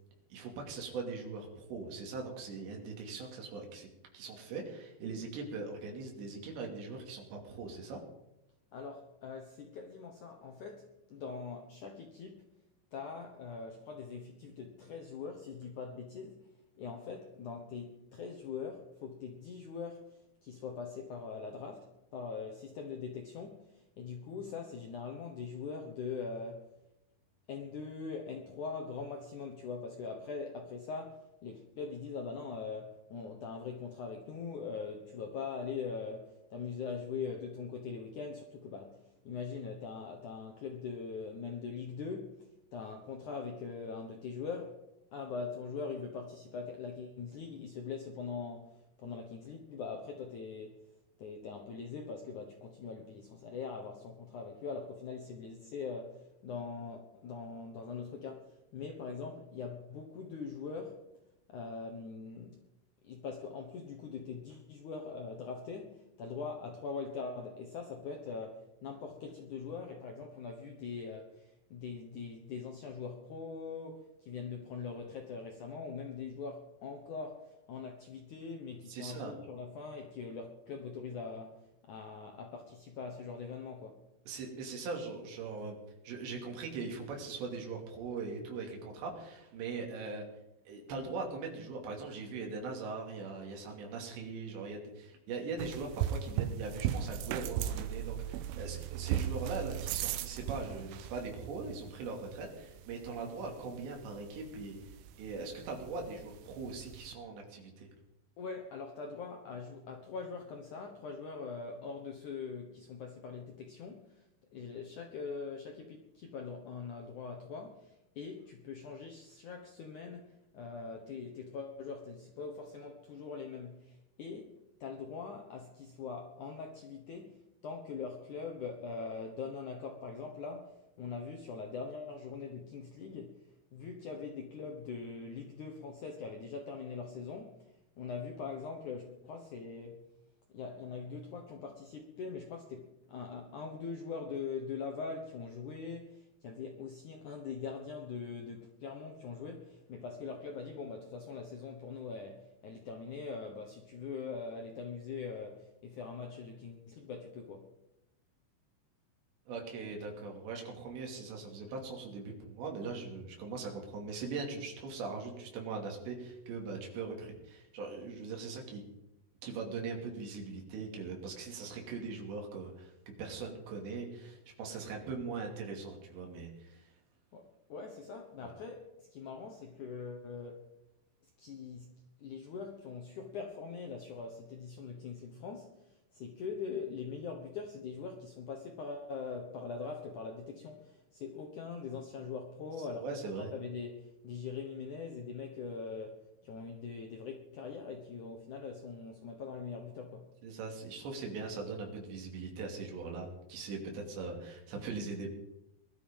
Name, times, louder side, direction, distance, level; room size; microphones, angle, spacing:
voice 1, 0.3-3.9 4.1-8.0 78.9-79.3 84.3-85.8 86.0-90.3 90.7-107.9 159.5-168.8 169.4-176.9 178.4-178.5 192.8-193.5 200.4-205.3, right 4 dB, 65° right, 4.9 m, -41 dB
voice 2, 8.7-12.6 12.9-26.7 27.5-44.8 45.1-50.8 51.2-61.1 61.5-62.6 63.0-84.0 108.4-114.3 114.5-140.0 140.5-157.8 177.3-180.7 181.4-181.9 182.2-193.2 193.5-200.3, left 5 dB, 70° left, 1.9 m, -42 dB
sound 1, 95.6-107.1, right 10 dB, 90° right, 3.4 m, -38 dB
21.0 x 12.5 x 5.3 m
omnidirectional pair, 5.5 m